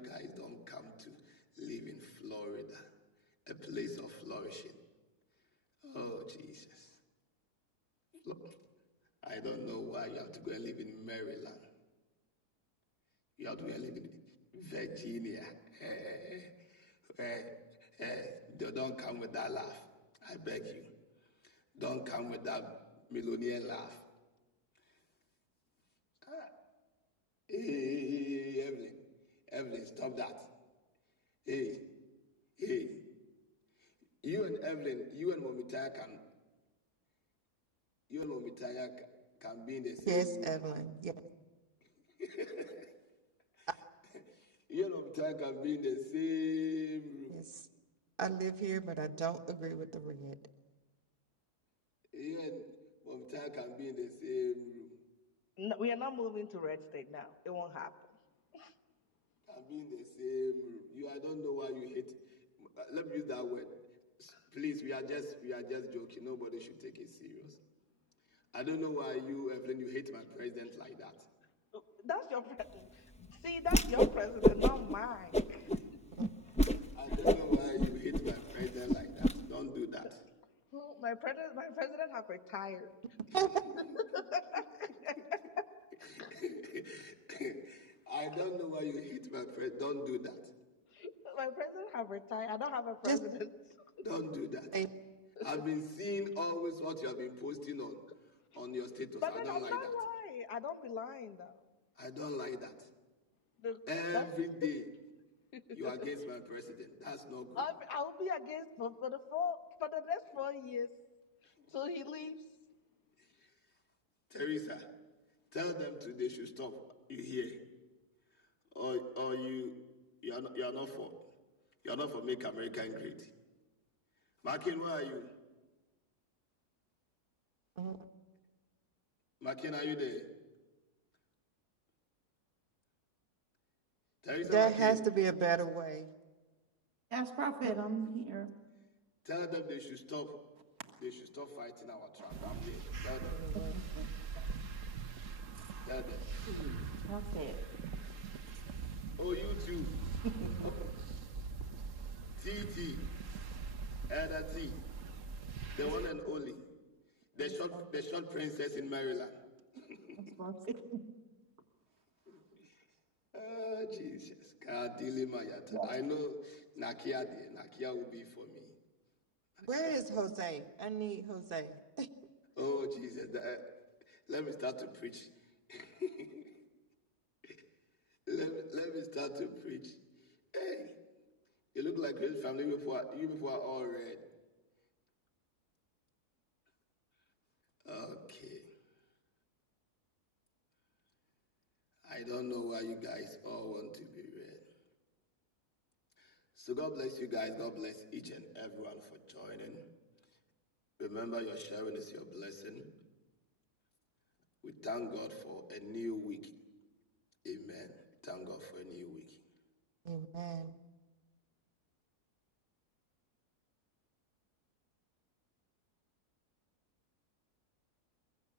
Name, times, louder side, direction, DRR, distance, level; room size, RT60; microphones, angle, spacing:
voice 1, 0.0-2.9 3.5-4.8 5.8-7.0 8.2-8.5 9.2-11.7 13.4-14.1 14.5-17.5 17.8-19.9 20.2-20.9 21.4-22.7 23.1-24.0 26.2-26.5 27.5-29.0 29.5-30.5 31.5-31.8 32.6-33.0 34.2-36.2 38.1-39.1 39.4-40.5 42.2-42.9 43.6-43.7 44.1-44.2 44.7-47.4 52.1-52.6 53.0-54.9 59.5-62.1 62.6-63.7 64.2-67.6 68.5-71.1 74.7-74.8 75.5-75.8 76.1-76.2 76.9-80.2 83.9-84.0 86.0-90.4 94.0-94.7 95.4-98.0 98.5-99.9 102.0-102.9 103.9-104.9 105.7-107.6 111.6-111.7 114.3-114.9 115.5-116.8 117.1-117.6 118.7-119.7 120.2-121.1 121.8-123.3 124.4-125.3 129.4-130.2 134.2-135.0 139.2-140.3 141.0-143.4 145.9-146.2 149.2-149.9 150.6-151.0 152.4-153.0 154.1-154.8 155.7-156.6 157.3-159.4 159.7-160.3 162.3-162.4 163.3-168.7 169.8-170.0 172.6-173.6 174.1-175.3 175.7-176.5 177.4-177.6 178.3-180.0 180.5-180.9 181.7-184.2 187.8-188.6 192.0-194.6 196.2-199.8 201.0-202.9 204.6-206.5 207.4-209.4, left 3 dB, 40° left, 2 dB, 2.7 m, -41 dB
voice 2, 40.1-41.1 43.7-43.8 47.3-47.4 48.2-50.3 76.2-76.3 83.3-83.6 93.0-93.2 94.7-94.9 127.8-128.0 134.5-136.1 137.6-137.7 143.2-143.7 169.7-172.1 210.0-210.8, right 6 dB, 35° right, 8 dB, 1.3 m, -34 dB
voice 3, 55.6-57.9 58.5-58.7 67.4-67.5 71.7-75.7 77.1-77.3 80.7-82.9 84.0-85.2 86.2-86.3 90.9-93.5 95.4-95.6 99.2-101.6 103.6-103.8 104.1-104.3 105.5-105.9 107.6-110.9 111.7-112.4, left 6 dB, 80° left, 8 dB, 1.9 m, -39 dB
Whoosh swoosh swish, 73.6-74.2 74.4-74.9 75.3-75.8 76.2-76.3 76.6-76.8 77.1-79.3, equal, 10° left, 0.4 m, -29 dB
voice 4, 137.1-138.5 140.9-141.0 142.2-142.7 143.7-144.5 145.6-145.7 146.5-147.6 150.2-150.7 155.8-155.9 156.3-156.4 157.4-158.1 159.7-159.8 160.2-161.0 165.7-165.9, right 5 dB, 80° right, 4 dB, 2.2 m, -41 dB
sound 1, 142.3-156.1, right 4 dB, 55° right, 1.2 m, -42 dB
24.0 x 22.0 x 8.8 m, 1.2 s
omnidirectional pair, 1.7 m